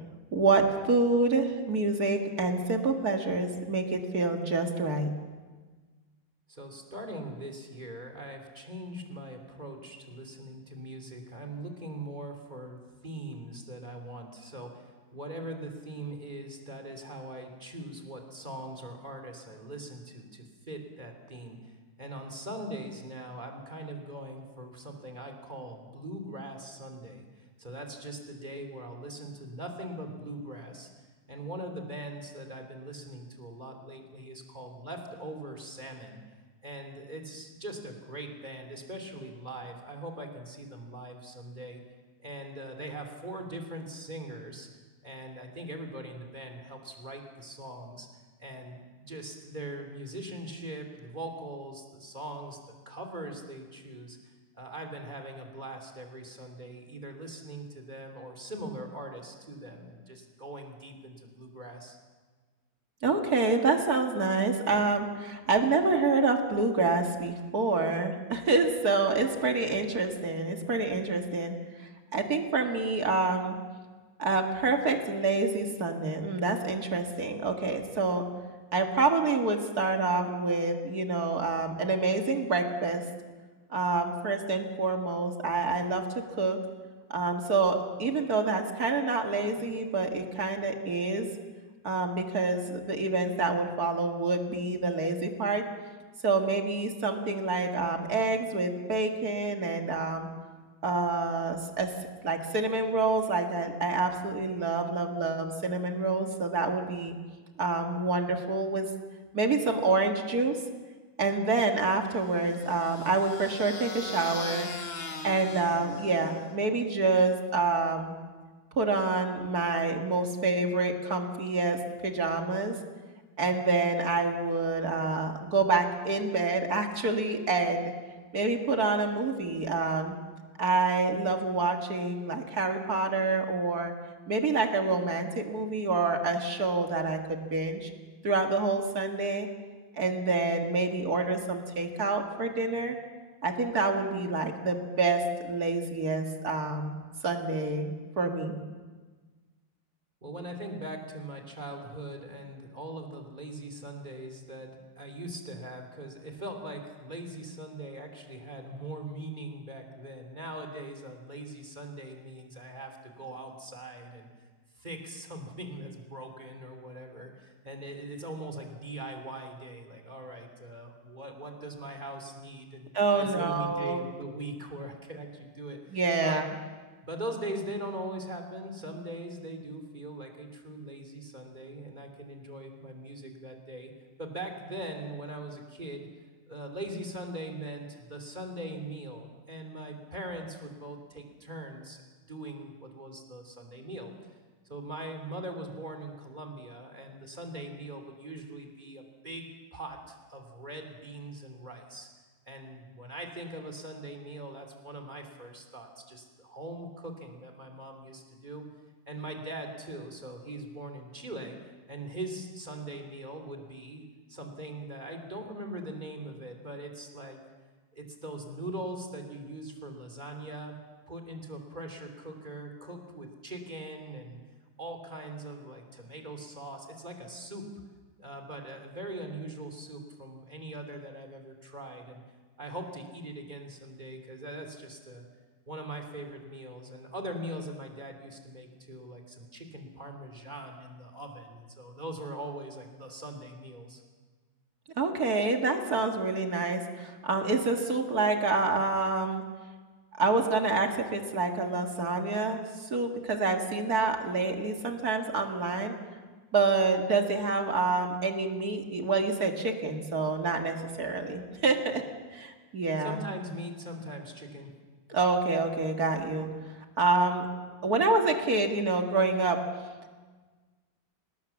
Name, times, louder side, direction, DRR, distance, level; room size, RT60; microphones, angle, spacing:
voice 1, 0.3-5.1 63.0-73.6 74.2-78.2 78.7-83.0 83.7-86.0 86.3-86.6 87.1-91.3 91.8-95.6 96.2-100.3 100.8-101.9 102.2-107.2 107.6-108.9 109.3-110.6 111.2-114.7 115.2-118.1 118.8-122.7 123.4-127.9 128.3-130.2 130.6-133.9 134.3-137.9 138.2-139.5 140.0-143.0 143.4-148.6 172.9-174.0 175.9-176.4 245.0-249.4 250.2-255.9 256.5-262.0 262.3-263.2 265.1-266.5 267.0-267.5 267.8-269.6, right 3 dB, 50° right, 4 dB, 2.4 m, -27 dB
voice 2, 6.5-30.9 31.3-36.2 36.6-41.8 42.2-44.7 45.0-48.1 48.4-62.0 150.2-164.3 164.8-172.9 173.2-176.4 177.0-183.9 184.2-186.1 186.5-192.0 192.3-194.1 194.7-202.1 202.5-208.6 209.0-214.0 214.3-217.4 217.9-220.8 221.1-224.4 224.8-227.7 228.2-232.2 232.6-235.3 235.7-244.0 263.0-264.7, right 1 dB, 20° right, 4 dB, 3.1 m, -41 dB
sound 1, 112.1-116.7, left 4 dB, 35° left, 1.4 m, -40 dB
25.0 x 19.5 x 7.2 m, 1.4 s
omnidirectional pair, 2.1 m